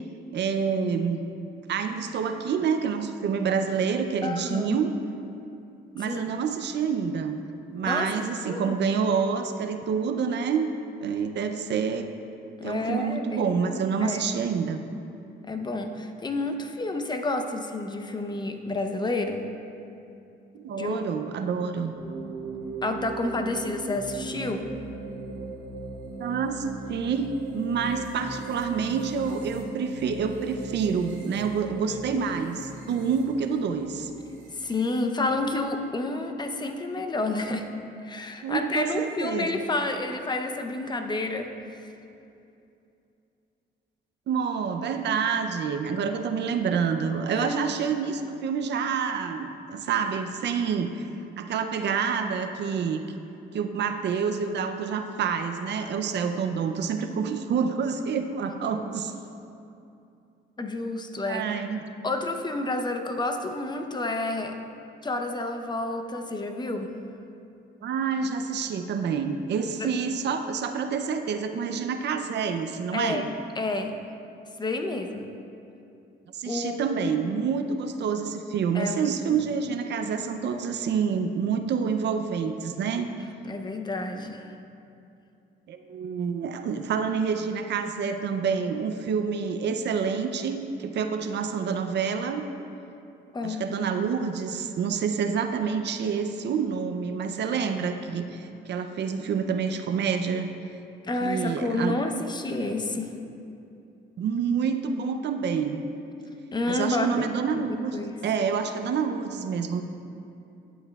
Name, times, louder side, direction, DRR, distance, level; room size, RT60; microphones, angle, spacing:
voice 1, 0.3-1.2 1.7-4.9 5.9-7.4 7.7-10.7 11.0-12.1 12.6-14.8 20.5-21.9 26.2-34.1 38.4-39.5 44.3-51.1 51.4-53.0 53.5-59.1 61.3-61.9 67.8-73.3 76.3-83.1 85.7-92.4 93.4-100.5 101.2-101.9 104.2-105.8 106.7-108.0 108.2-109.8, right 6 dB, 60° right, 7 dB, 0.5 m, -28 dB
voice 2, 4.2-4.9 5.9-6.4 7.8-8.1 8.4-8.8 12.6-14.2 15.4-19.5 20.8-21.0 22.8-24.7 32.1-32.2 34.5-37.7 38.0-41.5 47.3-47.6 58.6-58.7 60.6-61.5 62.0-64.5 65.0-66.9 69.8-69.9 72.9-73.9 74.6-75.3 76.5-77.2 78.7-79.5 83.4-84.5 93.3-93.6 101.0-103.1 106.5-107.3 107.5-108.2, left 2 dB, 20° left, 5 dB, 0.7 m, -30 dB
sound 1, 21.9-35.5, right 3 dB, 80° right, 2.0 m, -39 dB
11.5 x 7.9 x 2.3 m, 2.7 s
cardioid pair, 90°, 20 cm